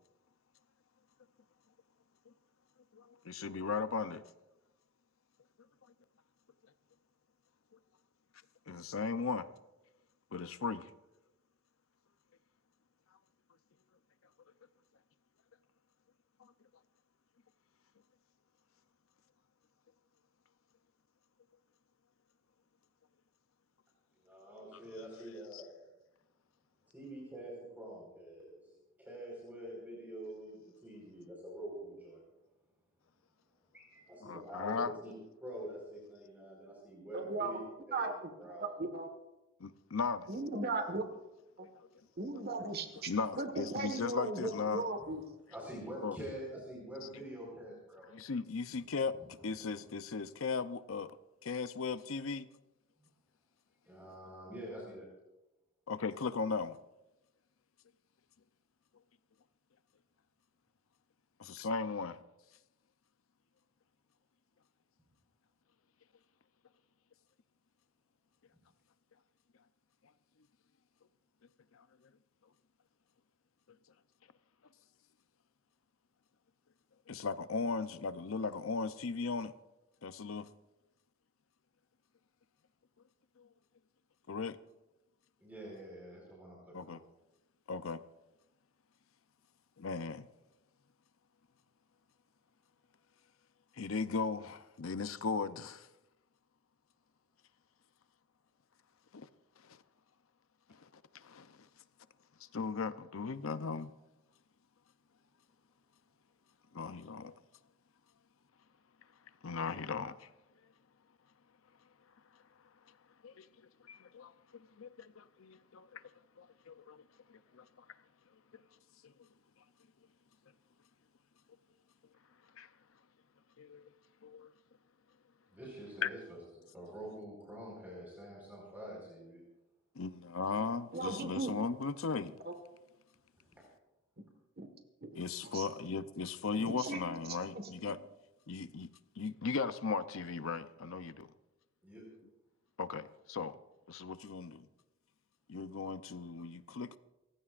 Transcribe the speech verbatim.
It should be right up under it. It's the same one, but it's free. T V Cast and Chromecast. Cast web video is the T V. That's a Roku joint. I see uh-huh. I Pro, that's six ninety-nine. Then I see web video. Nah. Nah. It's, it's just like this now. I see webcast. I see web video cast, bro. You see, you see, Cap. It says it says Cab uh, Cast Web T V. Um, yeah, I see that. Okay, click on that one. It's the same one. It's like an orange, like a look like an orange T V on it. That's a little correct. Yeah, yeah, yeah. That's the one I'm looking for. Okay. Okay. Man. Here they go. They done scored. Still got, do he got home? No, he don't. No, he don't. Vicious says a Roku, Chromecast, Samsung Fire T V. Nah, this is what I'm gonna tell you. It's for your, it's for your what's the name, right? You got you, you you got a smart T V, right? I know you do. Yeah. Okay, so this is what you're gonna do. You're going to when you click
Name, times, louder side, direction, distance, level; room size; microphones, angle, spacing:
voice 1, 2.9-4.2 8.7-9.5 10.3-10.9 25.5-25.6 34.2-34.9 39.6-40.3 41.7-41.9 43.1-44.9 46.0-46.2 48.1-49.2 49.4-51.2 51.4-52.5 55.9-56.8 61.4-62.2 71.7-71.8 77.1-79.5 80.0-80.5 83.4-83.5 84.3-84.6 86.7-87.0 87.7-88.0 89.8-90.3 93.8-95.9 99.1-99.3 99.6-99.8 100.7-101.7 102.4-103.9 106.7-107.3 109.4-110.3 113.2-113.5 113.8-116.0 116.4-117.0 117.3-117.7 119.0-119.1 122.6-122.7 123.6-123.9 124.2-124.5 126.0-126.1 130.0-132.4 135.1-138.0 138.5-138.9 139.2-141.3 142.8-143.6 143.9-144.7 145.5-147.0, left 4 dB, 85° left, 0.7 m, -37 dB
voice 2, 24.2-25.7 26.9-28.6 29.0-32.2 33.7-35.1 35.4-37.6 37.9-38.1 38.4-38.7 45.0-45.1 45.5-48.1 53.8-55.1 85.4-87.0 125.5-126.4 126.7-129.4 133.5-133.7 141.8-142.0, right 1 dB, 10° right, 4.7 m, -46 dB
voice 3, 37.1-37.5 37.9-38.1 38.6-39.1 40.3-41.0 42.2-43.1 43.4-45.2 130.9-131.5 134.6-134.7 135.0-135.1 135.5-135.7 136.6-137.0, right 3 dB, 50° right, 1.5 m, -36 dB
28.5 x 15.5 x 2.5 m
head